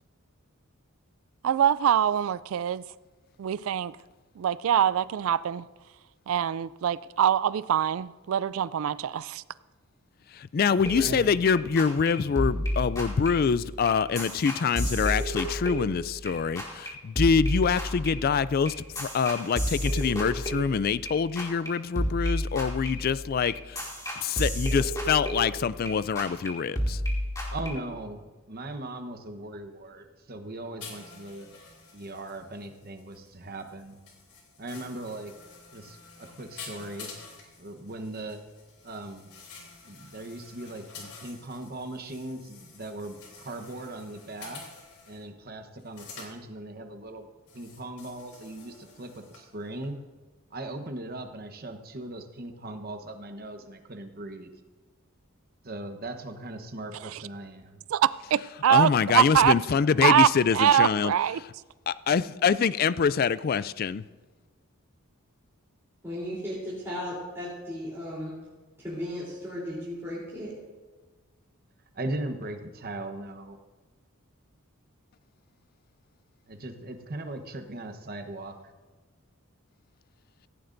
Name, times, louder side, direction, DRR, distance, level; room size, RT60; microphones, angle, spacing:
voice 1, 1.4-2.8 3.4-4.0 4.4-5.7 6.3-9.4 57.0-57.2 57.9-59.5 60.0-61.4, right 9 dB, 65° right, 18 dB, 0.3 m, -24 dB
voice 2, 10.3-23.9 24.2-27.0 58.7-61.1 61.9-64.0, left 6 dB, 40° left, 17 dB, 0.3 m, -25 dB
sound 1, 10.8-11.5 11.8-12.1 12.4-16.3 16.6-16.9 17.2-21.1 21.4-21.7 22.0-25.9 26.2-26.5 26.8-27.7, equal, 15° left, 2.5 m, -31 dB
voice 3, 10.9-11.2 27.5-31.6 31.9-34.0 34.6-35.3 35.7-37.1 37.6-38.4 38.8-39.3 39.8-44.6 45.1-47.3 47.5-50.0 50.5-54.5 55.6-57.8 71.9-73.6 76.5-78.5, right 1 dB, 45° right, 6 dB, 1.1 m, -39 dB
sound 2, 30.8-45.2 45.8-46.4 47.5-49.5 49.8-49.9, left 4 dB, 90° left, 3.5 m, -49 dB
voice 4, 66.0-68.3 68.8-70.5, left 1 dB, 10° right, -9 dB, 3.5 m, -35 dB
17.0 x 15.5 x 2.6 m, 1.3 s
head